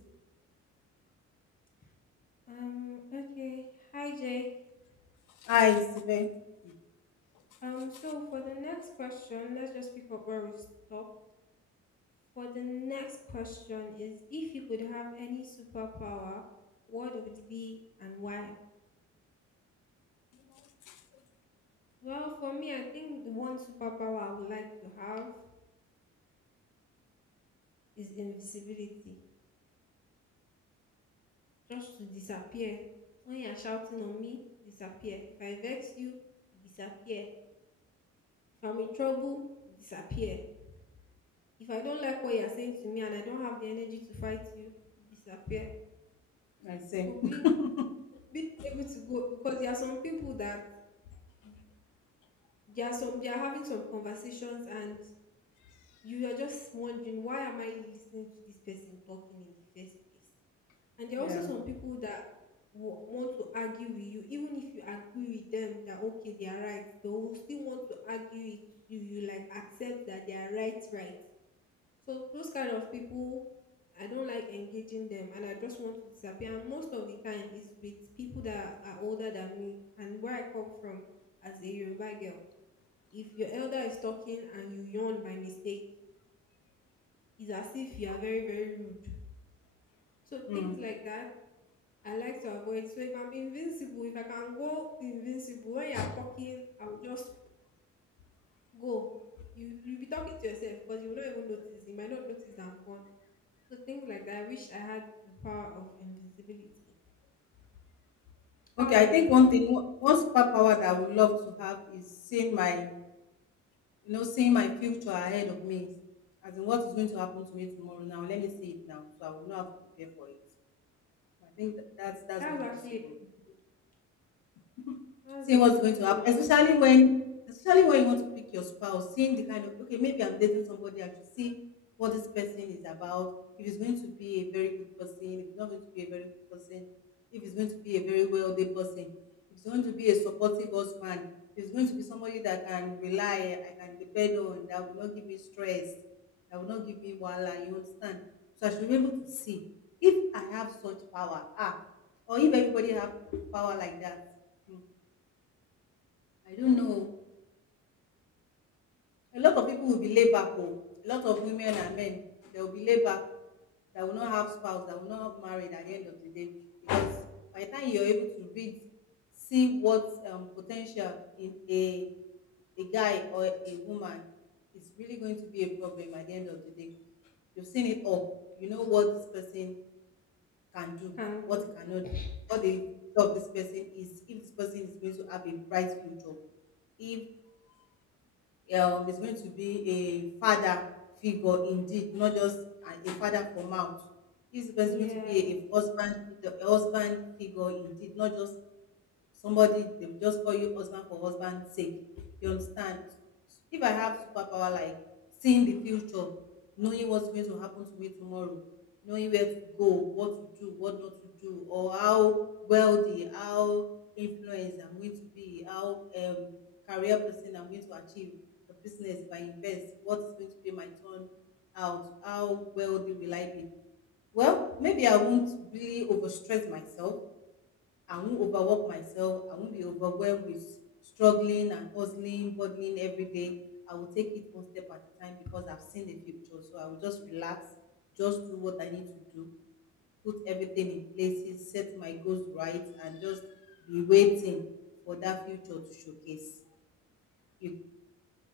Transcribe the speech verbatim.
Um, okay. Hi, Jay. Hi, Steven. Um, so for the next question, let's just pick up where we stopped. For the next question is if you could have any superpower, what would it be and why? Well, for me, I think the one superpower I would like to have is invisibility. Just to disappear. When you're shouting on me, disappear. If I vex you, disappear. If I'm in trouble, disappear. If I don't like what you're saying to me and I don't have the energy to fight you, disappear. I So say. being being able to go because there are some people that there are some they are having some conversations and you are just wondering why am I listening to this person talking in the first place? And there are also Yeah. some people that wa- want to argue with you, even if you agree with them that okay they are right, they will still want to argue with you. You like accept that they are right, right. So those kind of people, I don't like engaging them, and I just want to disappear. And most of the time, it's with people that are older than me, and where I come from as a Yoruba girl. If your elder is talking and you yawn by mistake, it's as if you are very very rude. So things Mm. like that, I like to avoid. So if I'm invincible, if I can go invincible when you're talking, I'll just go. You you'll be talking to yourself because you will not even notice. You might not notice that I'm gone. So things like that. I wish I had the power of invisibility. How Okay, I about think you? one thing, one one superpower that I would love to have is seeing my, you know, seeing my future ahead of me, as in what is going to happen to me tomorrow. Now, let me see it now, so I will know how to prepare for it. I think that that's that's That's one of the super. actually that's Seeing what's going to happen, actually especially when, especially when you want to pick your spouse, seeing the kind of, okay, maybe I'm dating somebody, I should see what this person is about. If he's going to be a very good person, if he's not going to be a very good person, if he's going to be a very wealthy person, if he's going to be a supportive husband, if he's going to be somebody that can rely, I can depend on, that will not give me stress, that will not give me wahala, you understand? So I should be able to see if I have such power, ah, or if everybody have power like that. Hmm, I don't know. A lot of people will be laid back. Oh. A lot of women and men, they will be laid back. That will not have spouse, that will not have married at the end of the day. Because by the time you're able to read, see what um, potential in a a guy or a woman is really going to be a problem at the end of the day. You've seen it all. You know what this person can do, can what he do. cannot do, what the future of this person is, if this person is going to have a bright future, if um, is going to be a father figure indeed, not just a, a father for mouth. This person is going to be Yeah. a husband, the husband figure indeed, not just somebody they will just call you husband for husband's sake. You understand? If I have superpower like seeing the future, knowing what's going to happen to me tomorrow, knowing where to go, what to do, what not to do, or how wealthy, how influenced I'm going to be, how um, career person I'm going to achieve, the business if I invest, what is going to be my turn out, how wealthy will I be? Well, maybe I won't really overstress myself. I won't overwork myself. I won't be overwhelmed with struggling and hustling, burdening every day. I will take it one step at a time because I've seen the future. So I will just relax, just do what I need to do, put everything in places, set my goals right, and just be waiting for that future to showcase. You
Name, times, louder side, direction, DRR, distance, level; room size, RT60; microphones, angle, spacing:
voice 1, 2.5-4.5 7.6-10.6 10.9-11.0 12.4-16.4 16.9-18.5 22.0-25.3 28.0-29.2 31.7-32.8 33.3-34.4 34.6-36.2 36.7-37.3 38.6-39.4 39.7-40.4 41.6-44.7 45.0-45.7 47.1-47.6 48.3-50.6 51.4-51.6 52.7-55.0 56.0-59.9 61.0-62.2 62.7-68.6 68.9-71.1 72.1-73.4 73.9-81.0 81.4-82.4 83.1-85.8 87.4-89.1 90.3-91.3 92.0-97.3 98.7-99.1 99.6-103.0 103.7-106.7 108.8-109.3 122.1-123.0 125.2-125.6 125.9-126.4 156.7-157.0 181.1-181.7 182.0-182.3 194.8-195.4, left 4 dB, 30° left, 2 dB, 0.7 m, -39 dB
voice 2, 5.4-6.3 6.6-6.7 20.9-21.0 46.6-47.9 61.2-61.5 90.5-90.7 96.0-96.1 108.8-112.1 112.3-112.9 114.1-115.9 116.4-119.7 120.0-120.3 121.6-122.4 124.8-125.0 125.5-127.1 127.5-131.1 131.4-131.5 132.0-133.3 133.6-136.8 137.3-139.1 139.6-141.2 141.6-145.9 146.5-148.2 148.6-149.2 149.5-149.6 150.0-151.8 152.3-154.2 154.7-154.8 156.5-157.1 159.3-162.2 162.5-163.2 163.9-166.5 166.8-167.2 167.5-168.7 169.5-172.0 172.8-174.2 175.0-176.9 177.6-178.2 178.6-179.7 180.7-181.1 181.5-182.0 182.5-182.8 183.1-186.4 187.0-187.2 188.7-190.8 191.2-192.6 192.8-193.9 194.5-196.1 196.4-198.5 199.4-201.9 202.4-203.0 203.7-204.9 205.4-206.3 206.8-208.6 209.0-209.5 209.8-210.3 210.6-211.1 211.4-212.4 212.7-213.8 214.2-216.5 216.9-218.3 219.0-221.2 221.8-223.7 224.3-227.2 228.1-230.6 231.2-233.5 233.9-234.3 234.5-236.2 236.5-237.6 238.2-239.0 239.3-239.5 240.2-243.4 243.9-244.6 245.1-246.4 247.6-247.8, left 8 dB, 85° left, 10 dB, 0.6 m, -30 dB
6.6 x 2.7 x 5.7 m, 0.97 s
cardioid pair, 90°, 30 cm